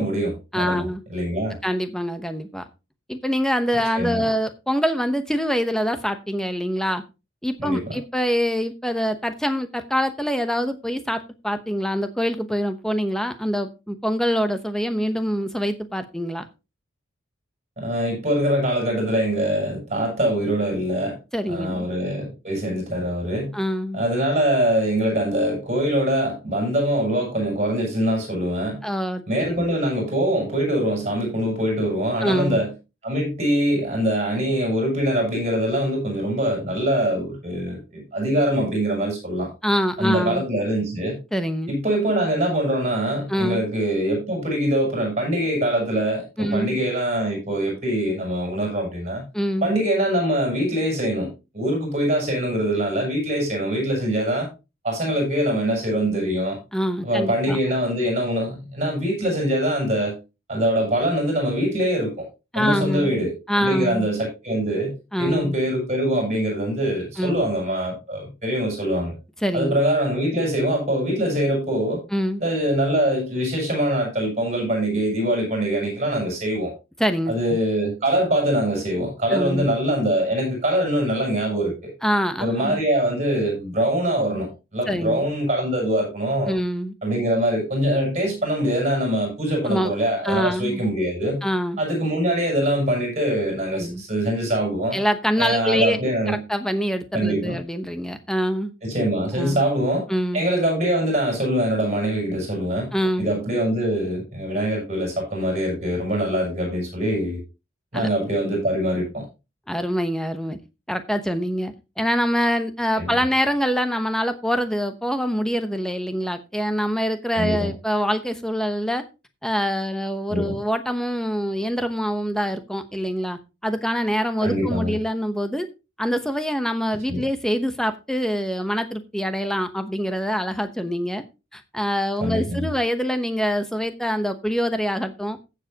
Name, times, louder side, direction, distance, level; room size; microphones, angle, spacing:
voice 1, 0.0-0.8 1.1-1.6 3.9-4.2 7.6-8.0 17.8-21.2 21.5-23.5 23.9-28.8 29.3-32.7 33.0-39.5 40.0-41.2 41.7-49.2 49.6-54.5 54.8-56.6 57.0-60.2 60.5-62.3 62.5-63.3 63.6-69.2 69.5-72.0 72.4-76.7 77.3-81.9 82.4-86.5 87.0-91.4 91.8-95.0 95.4-96.4 97.1-97.6 98.8-100.1 100.3-102.9 103.2-107.4 107.9-109.2 113.0-113.2 117.4-117.7 120.3-120.6 124.4-124.9 127.1-127.2 132.2-132.7, right 1 dB, 35° right, 7.2 m, -23 dB
voice 2, 0.5-1.0 1.6-2.7 3.1-7.0 7.4-16.4 21.3-21.9 23.5-24.0 28.8-29.7 32.2-32.7 39.6-40.5 41.3-41.7 43.3-43.6 46.4-46.8 49.3-49.7 56.7-57.6 62.5-63.1 63.5-64.1 65.1-65.6 67.2-67.5 69.4-69.8 72.1-72.4 77.0-77.6 79.3-79.7 82.0-82.8 84.9-85.2 86.5-86.9 89.6-89.9 90.2-90.8 91.4-91.8 93.8-94.0 94.9-96.0 96.3-98.7 99.3-99.6 100.1-100.4 102.9-103.3 107.9-108.1 109.7-110.6 110.9-119.0 119.4-125.7 126.0-131.2 131.5-135.4, equal, 5° left, 0.9 m, -25 dB
15.0 x 7.4 x 2.9 m
head